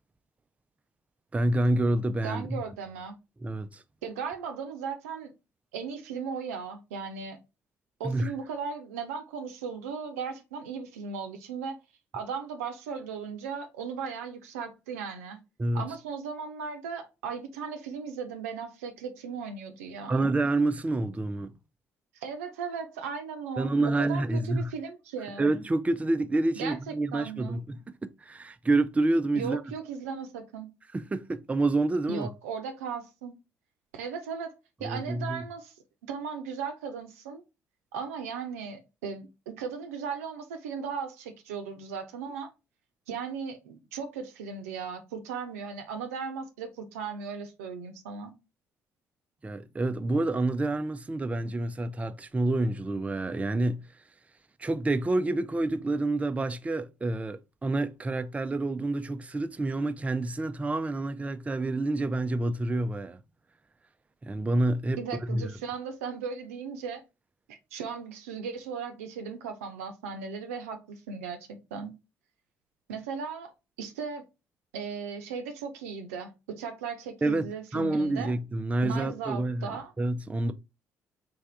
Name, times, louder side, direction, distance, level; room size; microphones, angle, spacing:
voice 1, 1.3-2.6 3.4-3.8 8.0-8.3 15.6-15.9 20.1-21.5 23.6-24.7 25.4-29.6 30.9-32.3 34.8-35.5 49.4-53.8 54.6-63.2 64.2-65.0 65.3-65.5 77.2-79.7 80.0-80.5, right 2 dB, 15° right, 0.4 m, -28 dB
voice 2, 2.2-3.2 4.0-5.3 5.7-7.4 8.0-11.8 12.1-15.4 15.7-20.2 22.1-25.5 26.5-27.6 29.3-30.7 32.1-33.4 33.9-34.5 34.8-35.7 36.0-37.4 37.9-42.5 43.1-48.3 65.0-67.0 67.5-71.9 72.9-73.5 73.8-74.2 74.7-78.3 78.8-79.9, right 6 dB, 80° right, 0.6 m, -37 dB
3.4 x 3.4 x 3.3 m
figure-of-eight pair, 45°, 8 cm